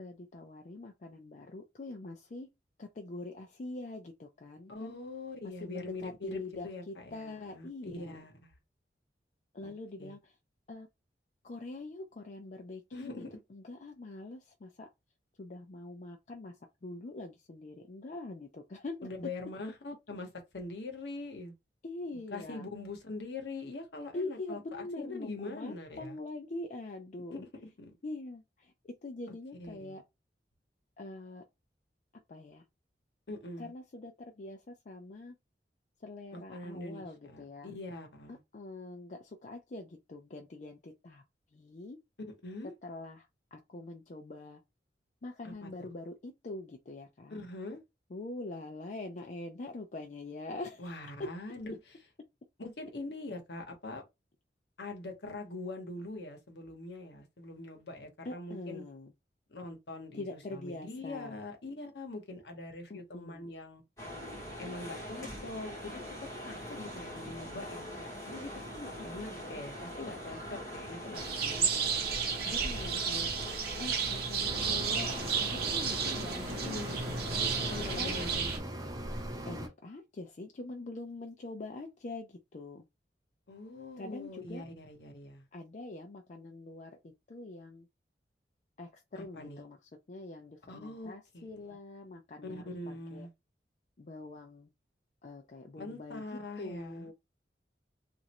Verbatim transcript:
eee, ditawari makanan baru tuh yang masih kategori Asia gitu kan, kan Oh, iya masih biar mendekati mirip-mirip gitu lidah ya, Kak, ya. kita Iya. iya. Lalu Oke. dibilang, eee, "Korea yuk, Korean barbecue," gitu. "Enggak ah, males, masa sudah mau makan masak dulu lagi sendiri, enggak," gitu kan. Udah bayar mahal, udah masak sendiri, kasih Iya. bumbu sendiri, ya kalau enak, Iya kalau bener, keasinan nunggu gimana matang ya? lagi, aduh. Iya, itu jadinya Oke. kayak, eee, apa ya, Mhm. karena sudah terbiasa sama selera Makanan awal gitu Indonesia, ya iya. heeh, nggak suka aja gitu ganti-ganti. Tapi, Mhm. setelah aku mencoba makanan Apa tuh? baru-baru itu gitu ya kan, Ah hah. uh la la, enak-enak rupanya ya. Waduh, mungkin ini ya Kak, apa, ada keraguan dulu ya sebelumnya ya, sebelum nyoba ya, karena mungkin Heeh. nonton di Tidak sosial terbiasa. media iya, mungkin ada review teman Mhm. yang emang nggak cocok, jadi tetep aja gitu pengen nyoba gitu kayak, "Oh ini pasti enak deh, pasti nggak cocok deh," gitu nggak sih? Bener, "Ah, makanan Korea apaan sih gitu, nggak enak," gitu. Padahal Iya. enak aja sih, cuman belum mencoba aja gitu. Kadang Oh, iya juga iya iya iya. ada ya makanan luar itu yang ekstrim Apa nih? gitu, maksudnya yang Oke. difermentasi lah, makannya harus pakai Mhm. bawang, eee, kayak bombay Mentah ya. gitu.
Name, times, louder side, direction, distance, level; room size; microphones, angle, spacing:
voice 1, 0.0-2.5 2.8-5.0 5.6-8.3 9.5-10.4 10.7-10.9 11.4-14.9 15.4-16.6 16.8-19.1 21.8-22.7 24.1-27.5 28.0-30.0 31.0-31.4 32.3-32.6 33.6-35.4 36.0-37.8 38.5-41.2 41.5-42.0 42.8-44.6 45.2-47.4 48.1-51.3 58.2-59.1 60.1-61.4 62.9-63.5 69.0-69.5 72.5-73.3 73.8-78.1 79.5-82.8 84.0-84.6 85.5-87.9 88.8-93.3 94.0-94.7 95.2-96.2 96.6-97.1, left 2 dB, 45° left, 0.4 m, -44 dB
voice 2, 4.7-8.6 9.6-9.7 10.0-10.2 12.9-13.3 19.0-21.5 22.3-26.2 27.3-27.9 29.6-30.0 33.3-33.7 36.3-38.4 42.4-42.7 45.4-45.9 47.3-47.8 50.8-51.8 52.6-54.0 54.8-58.8 59.5-63.8 64.6-71.7 76.5-77.2 77.6-78.7 83.5-85.4 89.2-89.6 90.7-91.7 92.4-93.3 95.8-97.1, left 2 dB, 70° left, 1.0 m, -43 dB
sound 1, 64.0-78.4, equal, 20° left, 1.5 m, -43 dB
sound 2, 71.1-78.6, right 6 dB, 60° right, 0.8 m, -33 dB
sound 3, 74.4-79.7, right 1 dB, 20° right, 0.6 m, -40 dB
3.1 x 2.5 x 2.9 m
head